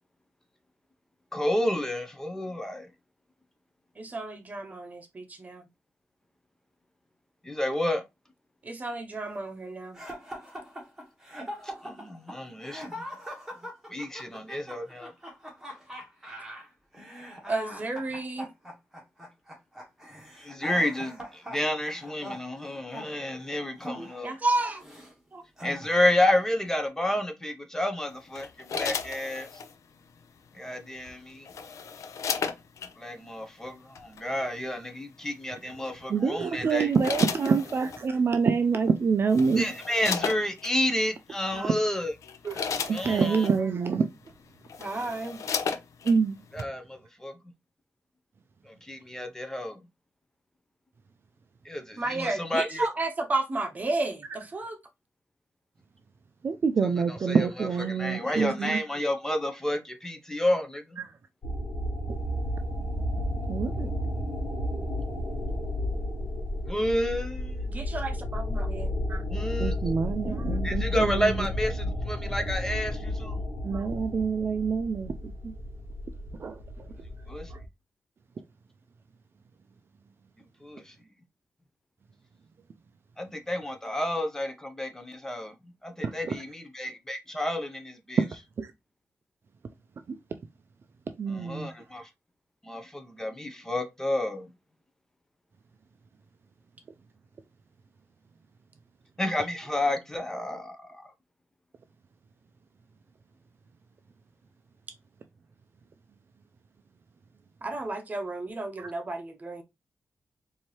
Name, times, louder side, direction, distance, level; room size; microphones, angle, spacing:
voice 1, 1.3-2.9 7.4-8.0 11.6-13.0 13.9-15.1 20.4-24.3 25.6-29.5 30.5-31.5 33.0-36.9 39.6-42.1 42.9-43.5 46.5-47.3 48.7-49.8 51.6-52.9 56.8-60.8 66.6-67.7 69.3-69.9 70.6-73.4 77.3-77.5 80.6-80.9 83.2-85.5 85.8-88.2 91.3-92.1 92.6-94.5 99.2-101.0, left 1 dB, 10° left, 0.7 m, -30 dB
voice 2, 4.0-5.6 8.6-10.0 17.5-18.5 23.9-24.8 25.3-25.4 44.8-45.4 52.0-54.8 67.7-68.9 107.6-109.6, right 2 dB, 30° right, 0.9 m, -32 dB
sound 1, 9.9-25.1 25.6-26.2, equal, 10° right, 1.5 m, -42 dB
sound 2, 28.4-29.7 31.1-32.9 34.0-34.2 35.9-36.2 36.7-38.1 38.9-39.0 39.3-40.8 41.5-41.7 42.1-43.6 44.3-44.4 44.6-46.2 46.6-46.7, left 6 dB, 85° left, 0.6 m, -34 dB
voice 3, 36.1-39.6 41.6-41.7 42.4-44.1 46.0-46.4 56.4-58.8 61.0-61.1 62.1-62.2 63.5-63.9 69.1-69.2 69.6-71.5 73.6-75.1 75.4-75.5 76.4-76.6 77.5-77.6 86.0-86.1 88.2-88.3 88.6-88.7 91.2-91.7, right 5 dB, 50° right, 0.4 m, -26 dB
sound 3, 61.4-77.6, left 1 dB, 65° left, 1.1 m, -32 dB
4.3 x 2.7 x 3.1 m
wide cardioid pair, 140°, 5 cm